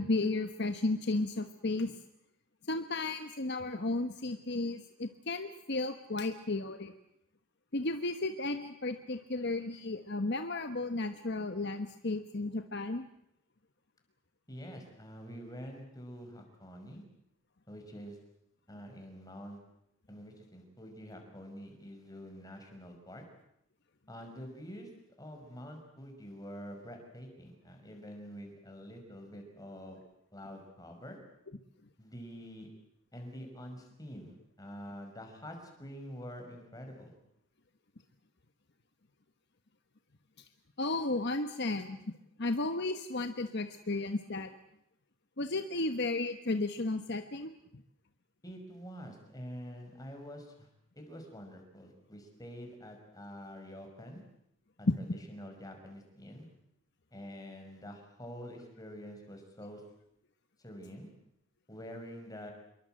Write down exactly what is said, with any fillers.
be a refreshing change of pace. Sometimes in our own cities, it can feel quite chaotic. Did you visit any particularly uh, memorable natural landscapes in Japan? Yes, uh, we went to Hakone, which is uh, in Mount, I mean, which is in Fuji Hakone Izu National Park. Uh, the views of Mount Fuji were breathtaking, uh, even with a little bit of cloud cover. The and the unseen, uh, the hot spring were incredible. Oh, onsen. I've always wanted to experience that. Was it a very traditional setting? It was, and I was. It was wonderful. We stayed at a ryokan, a traditional Japanese inn, and the whole experience was so serene. Wearing that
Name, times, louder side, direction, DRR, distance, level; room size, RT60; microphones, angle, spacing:
voice 1, 0.0-1.9 2.7-6.9 7.7-13.1 40.8-42.0 42.4-44.5 45.4-47.5 54.9-55.0, left 2 dB, 55° left, 7 dB, 1.2 m, -33 dB
voice 2, 14.5-17.0 17.7-18.2 18.7-19.6 20.1-23.2 24.1-24.9 25.2-30.0 30.3-31.2 32.0-32.7 33.1-37.2 48.4-50.7 50.9-54.2 54.8-56.5 57.1-59.8 60.6-61.1 61.7-62.5, equal, 20° left, 3 dB, 5.6 m, -47 dB
27.0 x 23.0 x 7.8 m, 0.76 s
head